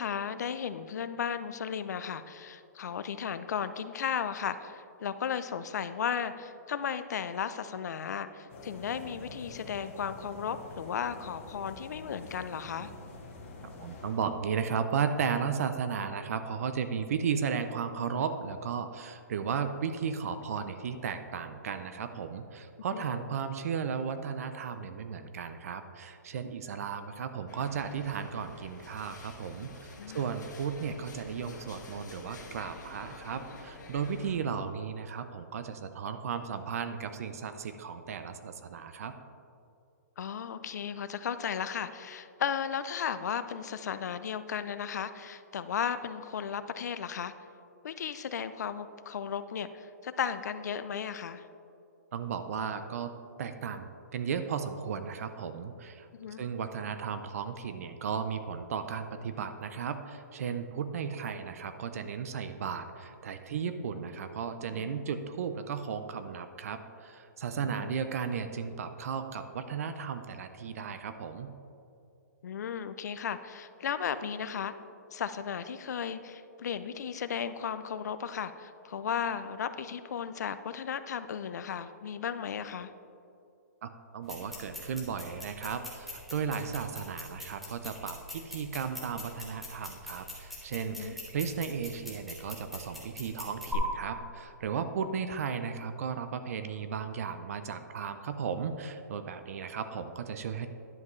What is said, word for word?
คะได้เห็นเพื่อนบ้านมุสลิมอะค่ะเขาอธิษฐานก่อนกินข้าวอะค่ะเราก็เลยสงสัยว่าทำไมแต่ละศาสนาถึงได้มีวิธีแสดงความเคารพหรือว่าขอพรที่ไม่เหมือนกันเหรอคะต้องบอกงี้นะครับว่าแต่ละศาสนานะครับเขาก็จะมีวิธีแสดงความเคารพแล้วก็หรือว่าวิธีขอพรในที่แตกต่างกันนะครับผมเพราะฐานความเชื่อและวัฒนธรรมเนี่ยไม่เหมือนกันครับเช่นอิสลามนะครับผมก็จะอธิษฐานก่อนกินข้าวครับผมส่วนพุทธเนี่ยก็จะนิยมสวดมนต์หรือว่ากล่าวพระครับโดยวิธีเหล่านี้นะครับผมก็จะสะท้อนความสัมพันธ์กับสิ่งศักดิ์สิทธิ์ของแต่ละศาสนาครับ อ๋อโอเคพอจะเข้าใจแล้วค่ะเออแล้วถ้าหากว่าเป็นศาสนาเดียวกันนะนะคะแต่ว่าเป็นคนละประเทศล่ะคะวิธีแสดงความเคารพเนี่ยจะต่างกันเยอะไหมอะคะต้องบอกว่าก็แตกต่างกันเยอะพอสมควรนะครับผมอือฮึซึ่งวัฒนธรรมท้องถิ่นเนี่ยก็มีผลต่อการปฏิบัตินะครับเช่นพุทธในไทยนะครับก็จะเน้นใส่บาตรแต่ที่ญี่ปุ่นนะครับก็จะเน้นจุดธูปแล้วก็โค้งคำนับครับศาสนาเดียวกันเนี่ยจึงปรับเข้ากับวัฒนธรรมแต่ละที่ได้ครับผม อืมโอเคค่ะแล้วแบบนี้นะคะศาสนาที่เคยเปลี่ยนวิธีแสดงความเคารพอะค่ะเพราะว่ารับอิทธิพลจากวัฒนธรรมอื่นนะคะมีบ้างไหมอะคะอ้าวต้องบอกว่าเกิดขึ้นบ่อยเลยนะครับ โดยหลายศาสนานะครับก็จะปรับพิธีกรรมตามวัฒนธรรมครับ เช่นคริสต์ในเอเชียเนี่ยก็จะผสมพิธีท้องถิ่นครับ หรือว่าพุทธในไทยนะครับก็รับประเพณีบางอย่างมาจากพราหมณ์ครับผม โดยแบบนี้นะครับผมก็จะช่วยให้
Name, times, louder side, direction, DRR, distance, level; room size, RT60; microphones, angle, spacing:
voice 1, 0.0-12.9 22.9-23.0 30.0-30.2 40.2-47.3 47.8-51.4 56.2-56.4 64.7-65.0 67.6-68.0 72.4-74.7 75.1-82.9 90.8-91.2, left 7 dB, 70° left, 12 dB, 0.5 m, -35 dB
sound 1, 8.5-14.4, left 2 dB, 45° left, 1.5 m, -47 dB
voice 2, 13.8-39.1 52.1-56.1 56.4-71.5 83.8-100.7, right 6 dB, 55° right, 9 dB, 0.5 m, -35 dB
Cruiseship - inside waste press, 27.5-34.3, left 2 dB, 90° left, 1.5 m, -49 dB
sound 2, 84.3-93.7, left 1 dB, ahead, 1.2 m, -44 dB
10.5 x 7.4 x 3.2 m, 2.6 s
hypercardioid pair, 160°, 10 cm